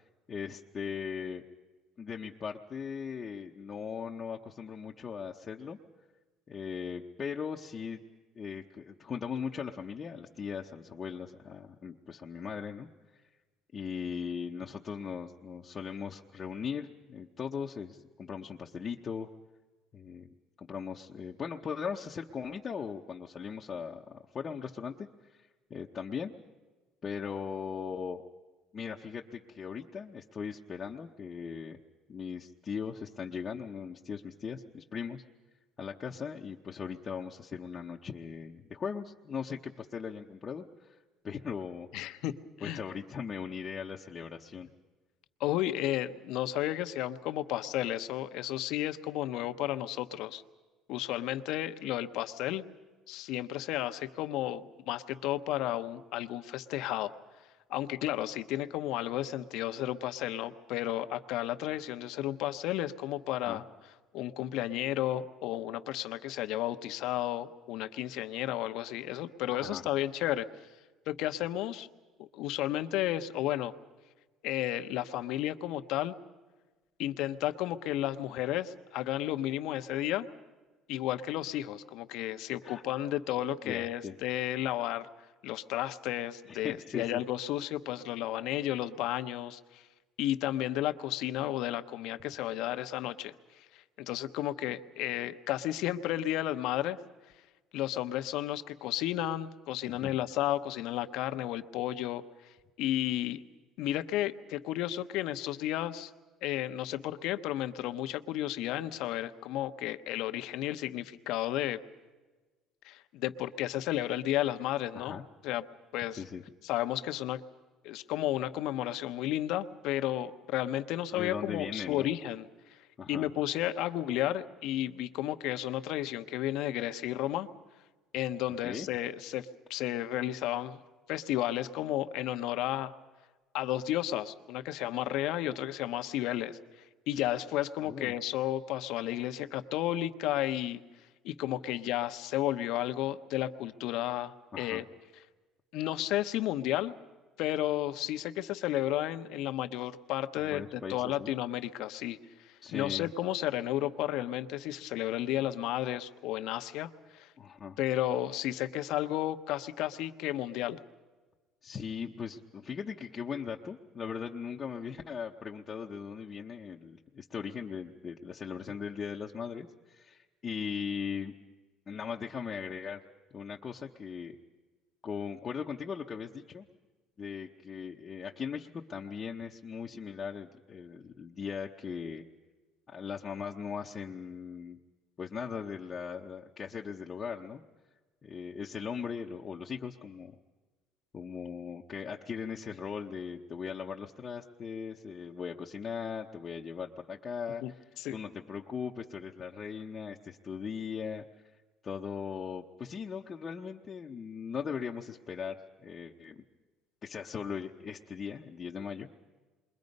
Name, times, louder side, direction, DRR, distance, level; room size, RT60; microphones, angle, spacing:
voice 1, 0.3-1.4 2.0-5.8 6.5-8.0 8.3-12.9 13.1-13.2 13.7-19.3 19.9-20.3 20.6-25.4 25.7-26.3 27.0-28.2 28.7-31.8 32.1-35.2 35.8-41.0 41.2-41.9 42.6-44.7 63.5-63.6 69.5-69.8 82.6-82.8 83.6-84.1 86.5-87.0 99.9-100.2 114.9-115.2 116.2-116.4 121.1-122.1 123.0-123.3 128.6-128.9 137.8-138.2 144.5-144.8 150.4-151.3 152.6-153.1 157.4-157.8 161.6-171.3 171.9-173.0 173.3-174.3 175.0-176.7 177.2-182.2 182.9-184.8 185.2-187.6 188.2-190.4 191.1-197.8 198.1-201.2 201.8-206.4 207.0-209.1, left 6 dB, 30° left, 0 dB, 0.8 m, -39 dB
voice 2, 41.9-42.8 45.4-50.4 50.9-52.6 53.1-57.1 57.7-63.6 64.1-70.5 71.1-71.9 72.2-73.7 74.4-76.1 77.0-80.3 80.9-85.1 85.4-89.8 90.2-93.3 93.7-97.0 97.7-102.2 102.8-103.4 103.8-106.1 106.4-111.8 112.8-115.2 115.4-115.6 115.9-116.2 116.6-117.4 117.8-122.5 123.1-127.5 128.1-130.8 131.1-132.9 133.5-136.6 137.1-140.8 141.2-144.8 145.7-146.9 147.4-152.2 152.4-157.3 157.8-160.8 197.6-197.7 198.0-198.2, left 13 dB, 70° left, 9 dB, 0.9 m, -33 dB
28.0 x 22.5 x 5.4 m, 1.2 s
cardioid pair, 150°, 0 cm